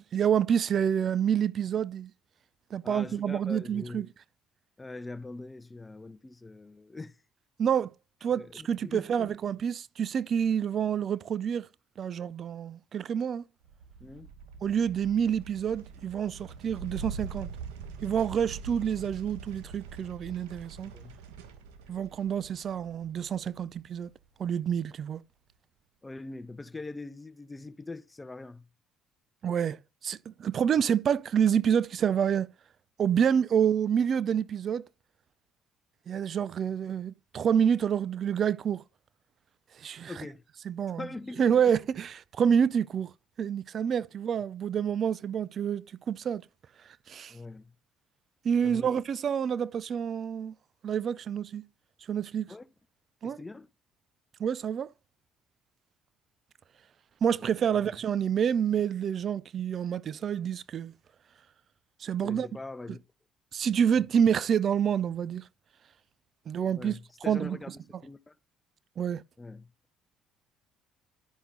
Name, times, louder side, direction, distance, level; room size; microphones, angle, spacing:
voice 1, 0.0-2.1 2.7-4.1 7.6-7.9 8.2-11.7 12.0-13.4 14.6-17.5 18.0-20.9 21.9-24.1 24.4-25.2 29.4-29.8 30.0-32.5 33.0-34.8 36.1-38.8 39.8-40.2 40.7-41.1 41.4-43.1 43.4-46.4 47.1-47.3 48.4-50.5 50.8-51.6 52.1-52.5 53.2-53.4 54.4-54.9 57.2-60.9 62.0-62.5 63.5-65.4 66.5-66.9 67.3-67.6 69.0-69.2, right 8 dB, 50° right, 0.5 m, -28 dB
voice 2, 2.8-4.0 4.8-7.2 8.3-9.3 14.0-14.3 20.8-21.2 26.0-28.6 40.1-40.4 41.0-41.7 47.3-47.7 48.6-48.9 52.5-52.7 53.2-53.7 57.4-58.0 62.2-63.0 66.8-68.3 69.4-69.7, left 2 dB, 20° left, 0.8 m, -43 dB
sound 1, 13.6-24.2, right 5 dB, 85° right, 1.4 m, -44 dB
11.5 x 5.8 x 3.8 m
hypercardioid pair, 65°, 0 cm